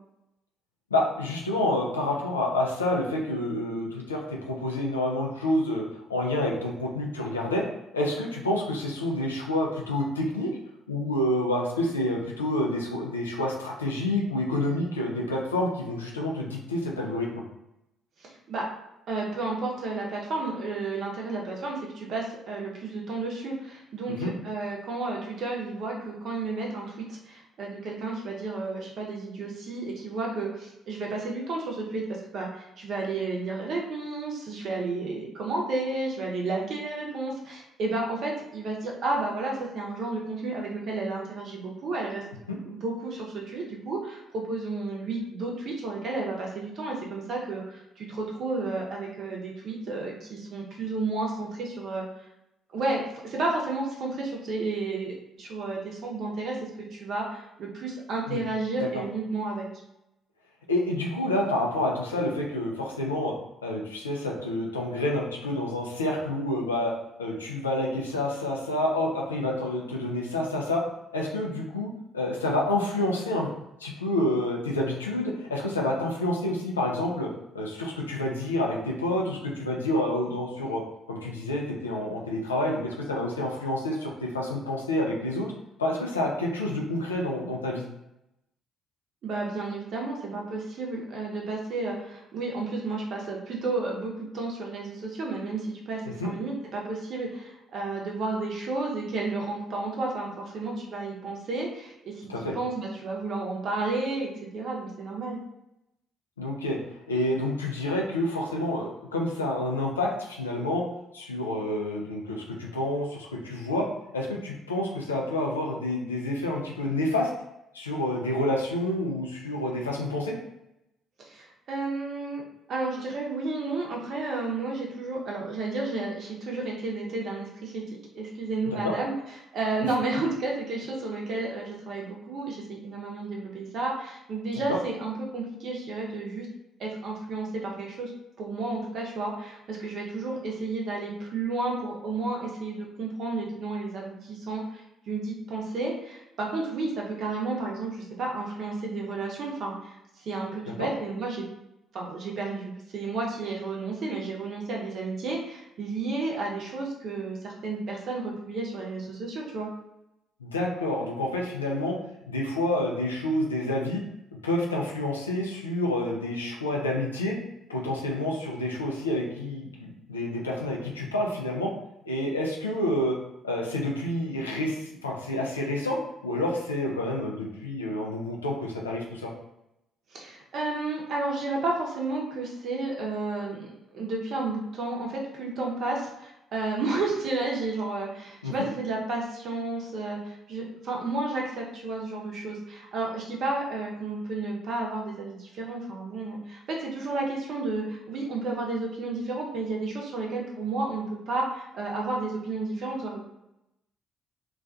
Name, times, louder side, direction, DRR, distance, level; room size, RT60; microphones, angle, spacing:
voice 1, 0.9-5.8 6.1-7.7 7.9-10.5 10.9-17.4 24.1-24.3 42.5-42.6 58.3-58.4 58.8-58.9 60.7-63.3 63.6-66.9 67.2-70.8 71.1-73.5 73.8-77.3 77.5-80.8 81.1-85.5 85.8-87.8 96.1-96.3 102.3-102.5 106.4-106.8 107.1-110.8 111.1-113.9 114.1-117.3 117.7-120.3 128.7-128.9 150.7-150.9 160.4-162.0 162.3-164.0 164.4-167.4 167.7-171.7 172.1-173.1 173.4-179.3 188.4-188.7, left 1 dB, 90° left, -1 dB, 0.3 m, -28 dB
voice 2, 18.2-18.7 19.1-42.2 42.6-52.0 52.7-56.6 56.9-59.7 89.2-102.1 102.5-105.4 121.2-122.4 122.7-127.8 128.1-129.1 129.5-136.5 136.8-138.1 138.4-149.9 150.3-151.4 151.9-159.7 180.1-203.3, right 3 dB, 55° right, -1 dB, 0.6 m, -32 dB
2.3 x 2.2 x 2.4 m, 0.86 s
figure-of-eight pair, 45°, 0 cm